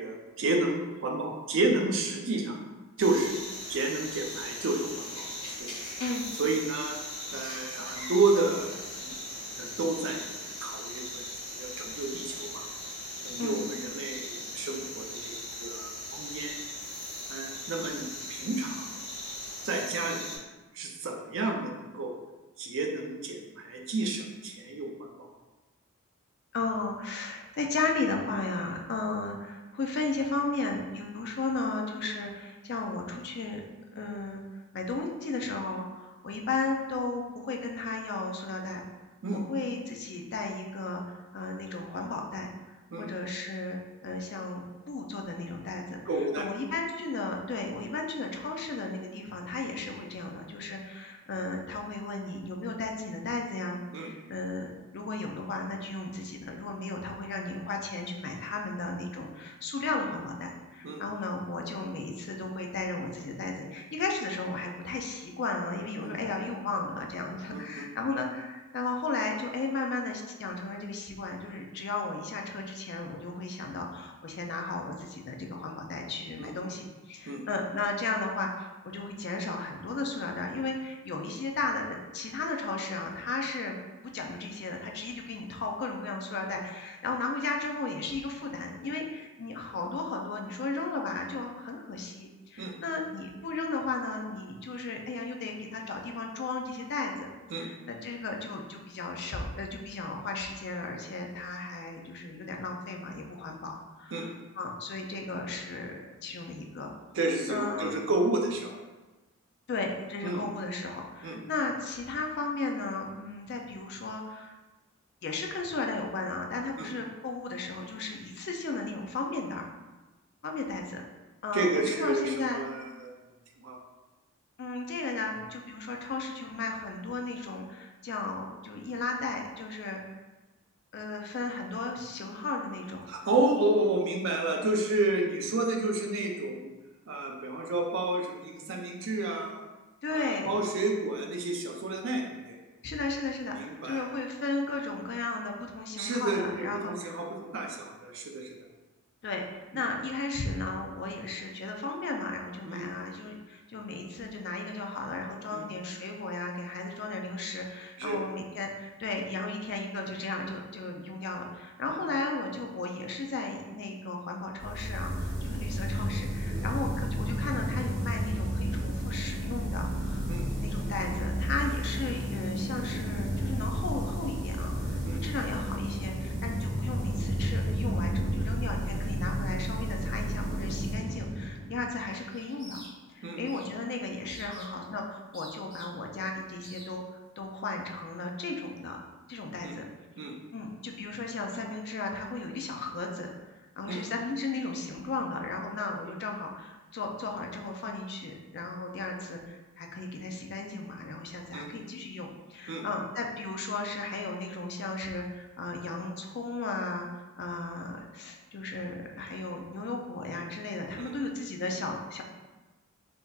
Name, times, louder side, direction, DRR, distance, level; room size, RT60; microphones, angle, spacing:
voice 1, 0.0-2.6 3.0-3.4 3.7-5.2 5.6-5.8 6.4-7.0 7.3-9.2 9.6-11.2 11.6-12.7 13.2-16.6 17.3-18.8 19.6-20.4 20.7-22.1 22.6-24.9 39.2-39.4 42.9-43.1 46.1-46.4 53.9-54.1 60.8-61.0 66.0-66.2 67.5-67.9 76.4-76.5 77.3-77.4 92.6-92.7 97.5-97.7 104.1-104.3 107.1-108.8 110.2-110.4 111.2-111.4 116.8-116.9 121.5-123.1 123.6-123.8 133.1-136.7 137.1-139.6 140.1-142.6 143.6-144.0 146.0-148.5 149.7-149.9 152.6-153.0 155.5-155.7 158.0-158.2 161.9-162.0 166.5-166.6 170.3-170.5 175.0-175.2 183.2-183.4 189.6-189.8 190.2-190.4 193.9-194.1 201.5-201.7 202.7-202.9 211.0-211.1, right 2 dB, 60° right, 2 dB, 0.4 m, -31 dB
sound 1, 3.0-20.4, left 1 dB, 25° left, 1.0 m, -39 dB
voice 2, 26.5-33.6 33.9-38.8 39.3-42.5 43.0-46.0 46.4-83.8 84.1-106.9 107.5-107.9 109.7-114.6 115.2-119.7 120.4-121.0 121.4-122.6 124.6-130.0 130.9-133.3 140.0-140.5 142.8-147.2 149.2-170.3 170.6-182.8 183.1-189.0 189.3-189.9 190.2-193.3 193.8-207.1 207.4-212.2, left 3 dB, 50° left, 2 dB, 0.4 m, -35 dB
sound 2, 164.6-182.1, equal, 20° right, 1.5 m, -32 dB
sound 3, 181.9-183.2 183.5-183.8 184.3-184.9 185.3-186.2 186.6-186.8, equal, ahead, 1.3 m, -48 dB
3.6 x 2.6 x 2.3 m, 1.2 s
head